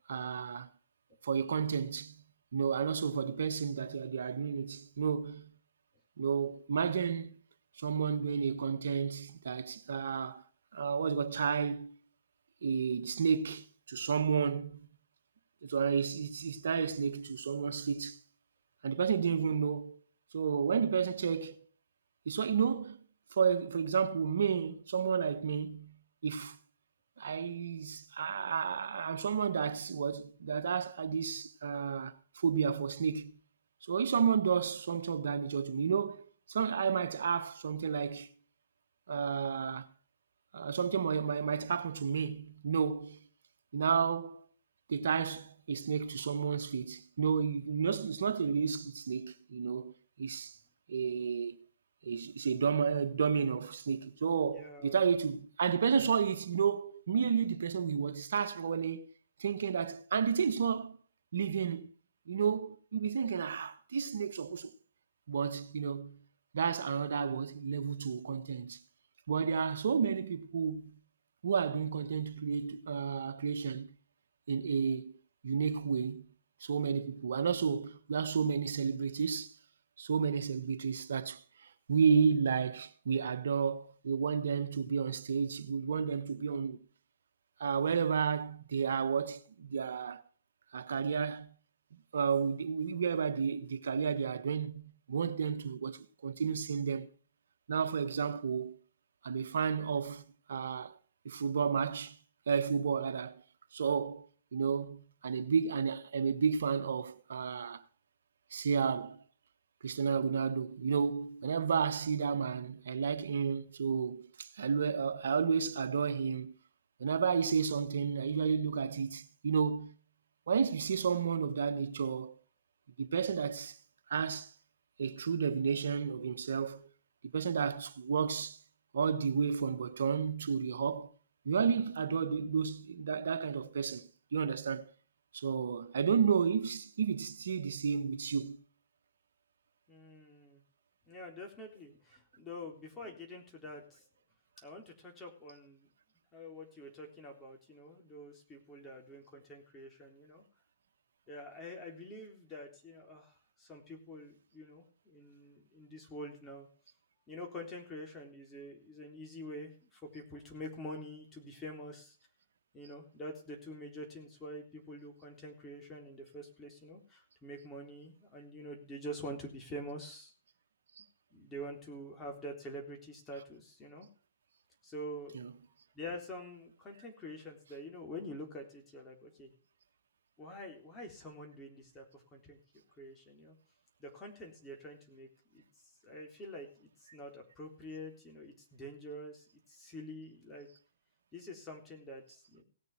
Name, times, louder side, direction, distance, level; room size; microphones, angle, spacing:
voice 1, 0.1-0.7 1.2-2.2 2.5-5.5 6.2-7.4 7.8-10.4 10.7-11.9 12.6-14.9 15.6-18.2 18.8-20.0 20.3-21.6 22.3-23.0 23.3-26.6 27.2-33.3 33.9-38.3 39.1-39.9 40.5-43.2 43.7-44.5 44.9-50.6 50.9-51.6 52.0-59.1 59.4-61.0 61.3-61.9 62.3-64.7 65.3-66.2 66.5-68.8 69.3-71.0 71.4-73.9 74.5-76.3 76.6-79.5 80.0-86.8 87.6-90.2 90.7-91.5 92.1-97.1 97.7-98.8 99.2-100.2 100.5-100.9 101.2-102.2 102.5-103.4 103.7-107.8 108.5-109.2 109.8-116.5 117.0-120.0 120.5-122.4 123.0-123.8 124.1-124.5 125.0-126.9 127.3-128.6 128.9-131.1 131.4-134.9 135.3-138.6 171.0-171.1 175.3-175.6, right 6 dB, 75° right, 1.2 m, -32 dB
voice 2, 54.5-55.0 139.9-140.6 141.1-144.1 144.6-145.9 146.3-150.4 151.3-156.7 157.3-162.2 162.7-170.3 171.3-174.1 174.8-175.4 175.9-179.5 180.4-182.6 183.0-183.6 184.0-185.6 186.0-190.7 191.3-192.6, equal, 20° left, 3.7 m, -46 dB
17.5 x 6.7 x 6.1 m
hypercardioid pair, 125°, 0 cm